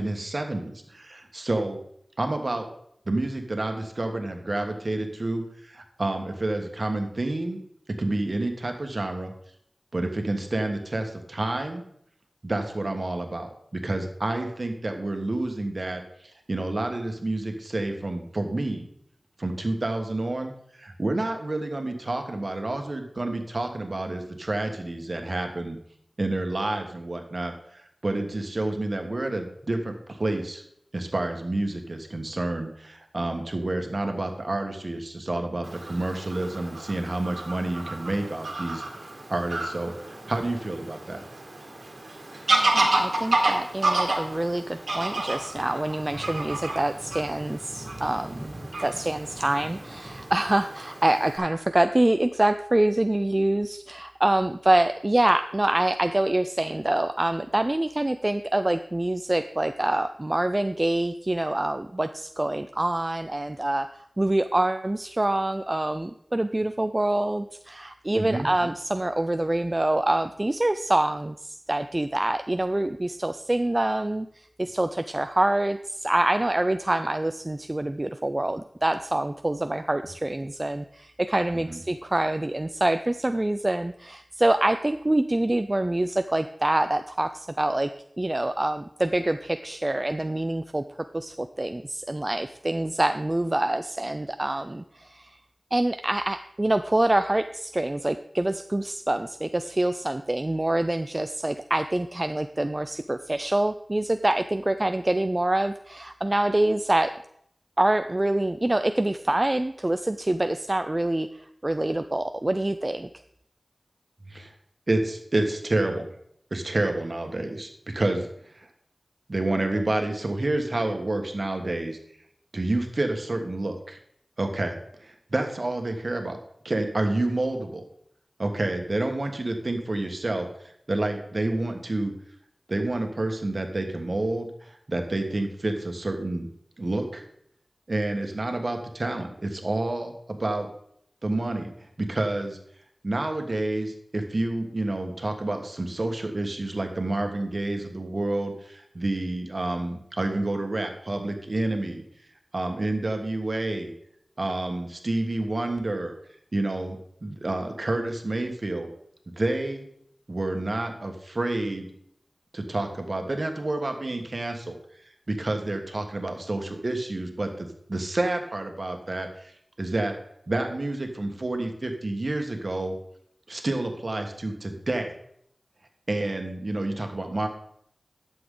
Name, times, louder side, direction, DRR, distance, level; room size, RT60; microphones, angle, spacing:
voice 1, 0.0-1.8 2.2-2.7 3.0-7.6 8.0-9.3 9.9-11.8 12.4-18.9 19.4-25.8 26.2-30.6 30.9-38.8 39.3-41.2 68.1-68.5 81.7-81.8 114.3-114.5 114.9-116.1 116.5-118.7 119.3-122.0 122.5-124.0 124.4-126.4 126.6-127.8 128.4-132.1 132.7-136.5 136.8-137.2 137.9-140.7 141.2-142.6 143.0-152.0 152.5-153.9 154.4-156.1 156.5-158.9 159.3-159.9 160.3-161.9 162.5-164.8 165.3-170.2 170.5-173.0 173.5-175.1 176.1-177.5, right 2 dB, 60° right, 5 dB, 1.5 m, -29 dB
Fowl / Bird vocalization bird call bird song, 35.6-51.4, right 2 dB, 85° right, 1.7 m, -30 dB
voice 2, 42.7-87.9 88.2-90.8 91.1-95.3 95.7-107.1 107.8-113.1, right 1 dB, 35° right, 9 dB, 0.4 m, -25 dB
11.5 x 7.1 x 3.8 m, 0.70 s
wide cardioid pair, 40°, 0 cm